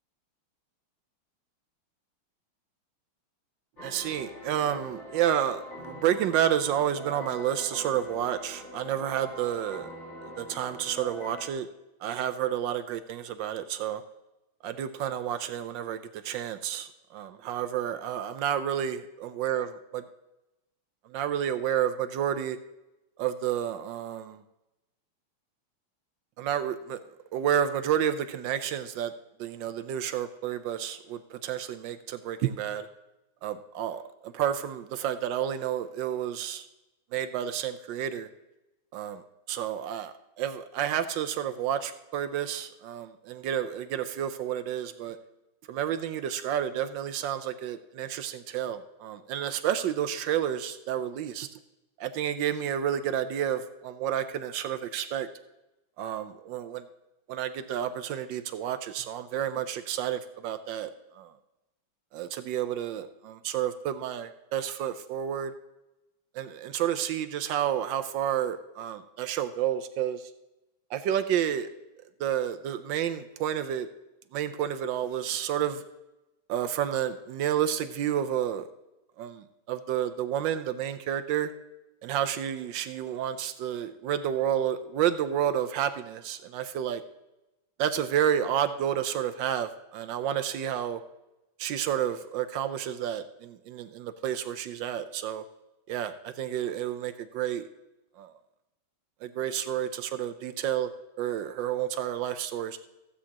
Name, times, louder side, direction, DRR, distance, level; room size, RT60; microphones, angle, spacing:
sound 1, 3.8-11.5, equal, 30° left, 2.4 m, -43 dB
voice 1, 3.8-9.9 10.4-11.7 12.0-14.0 14.6-19.0 19.4-20.0 21.1-22.6 23.2-24.4 26.4-27.0 27.3-29.1 29.4-32.9 33.4-36.6 37.1-38.3 38.9-39.2 39.5-45.2 45.7-51.5 52.0-55.3 56.0-56.8 57.3-60.9 61.2-61.3 62.1-65.5 66.4-70.2 70.9-71.7 72.2-73.9 74.3-75.8 76.5-78.6 79.2-81.5 82.0-87.0 87.8-91.0 91.6-95.4 95.9-97.6 98.2-98.3 99.2-100.9 101.2-102.8, right 10 dB, 75° right, 10 dB, 1.1 m, -30 dB
15.0 x 8.3 x 2.9 m, 0.96 s
omnidirectional pair, 2.4 m